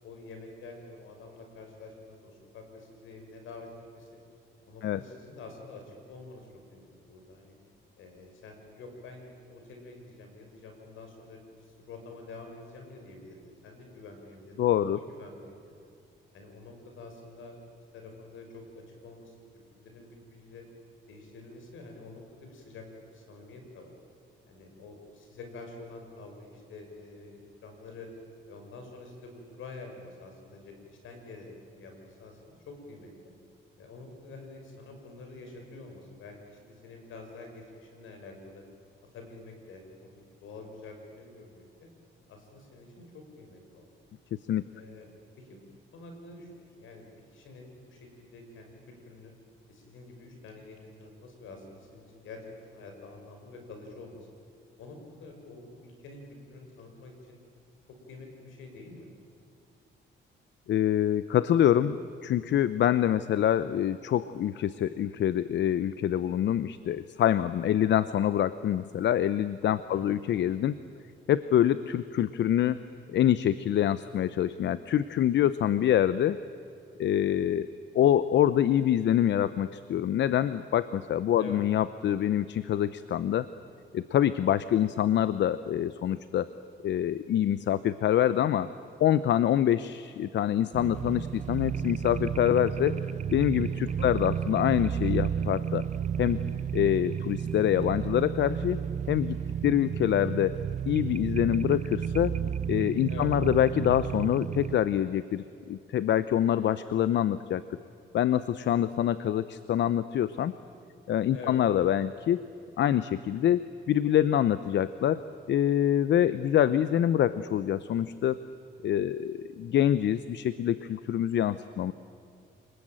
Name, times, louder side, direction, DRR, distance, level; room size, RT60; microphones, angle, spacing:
voice 1, 0.0-4.2 4.7-7.5 8.0-11.4 11.8-15.9 16.3-17.6 17.9-19.3 19.7-20.6 21.1-23.9 24.5-28.1 28.5-30.7 31.0-33.1 33.8-38.6 39.1-40.1 40.4-41.9 42.3-43.9 44.7-45.1 45.4-45.6 45.9-49.3 49.7-54.3 54.8-57.4 58.1-59.1 69.9-70.0 81.4-81.6 94.0-94.1 103.1-103.3 111.3-111.6, left 3 dB, 80° left, 3 dB, 6.0 m, -47 dB
voice 2, 14.6-15.0 44.5-44.6 60.7-62.0 62.2-70.8 71.3-72.8 73.1-76.4 77.0-77.7 77.9-83.5 83.9-86.5 86.8-88.7 89.0-93.0 93.3-95.9 96.2-96.4 96.7-98.8 99.1-99.4 99.6-100.6 100.9-102.4 102.7-107.6 108.1-110.5 111.1-112.4 112.8-115.2 115.5-118.4 118.8-121.9, left 11 dB, 65° left, 14 dB, 0.7 m, -25 dB
sound 1, 90.7-104.8, right 8 dB, 35° right, 0.6 m, -32 dB
28.0 x 20.0 x 9.0 m, 2.6 s
cardioid pair, 90°, 20 cm